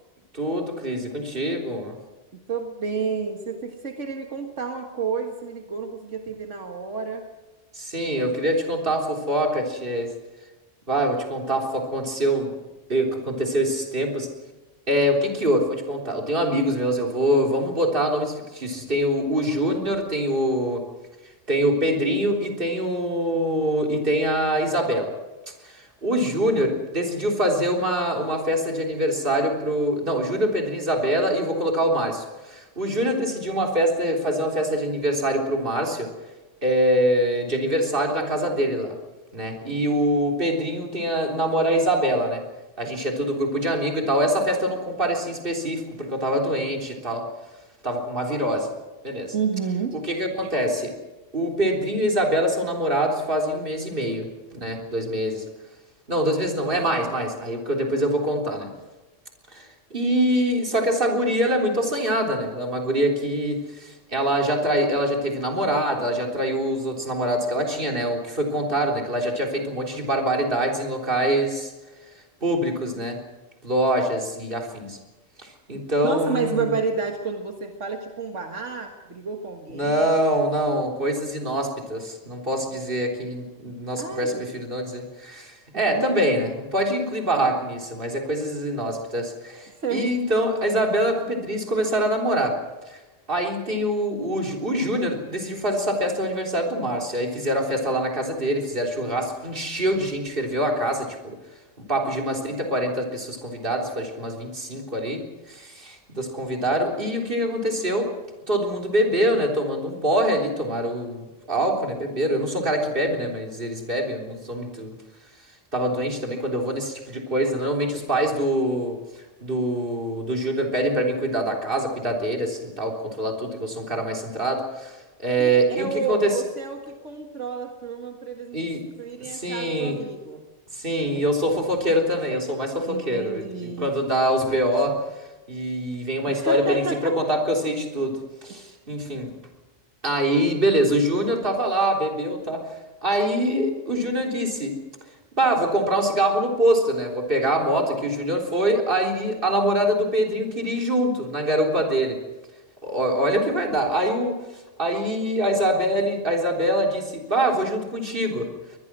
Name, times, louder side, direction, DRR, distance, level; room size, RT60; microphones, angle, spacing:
voice 1, 0.3-2.0 7.7-10.1 10.9-12.5 12.9-14.3 14.9-20.8 21.5-25.1 25.6-36.1 36.6-38.9 39.3-42.4 42.8-47.3 47.8-48.7 49.0-49.3 50.0-50.9 51.3-55.4 56.1-58.7 59.5-71.7 72.4-73.2 73.6-75.0 75.4-76.7 79.7-92.6 92.8-93.0 93.3-101.4 101.9-108.1 108.5-114.9 115.7-119.0 119.4-126.3 128.5-128.9 129.2-130.0 130.7-135.0 135.5-139.3 140.0-142.6 143.0-144.8 145.4-152.2 152.8-154.4 154.8-158.5, right 1 dB, 50° right, 1 dB, 3.9 m, -24 dB
voice 2, 2.5-7.2 49.3-50.0 50.4-50.5 76.0-80.1 84.0-84.4 85.9-86.1 89.7-90.1 125.4-128.7 129.0-130.5 131.1-131.2 132.9-133.9 136.3-137.2 138.5-138.7, right 5 dB, 80° right, 4 dB, 2.0 m, -30 dB
24.5 x 20.5 x 6.2 m, 1.1 s
omnidirectional pair, 1.2 m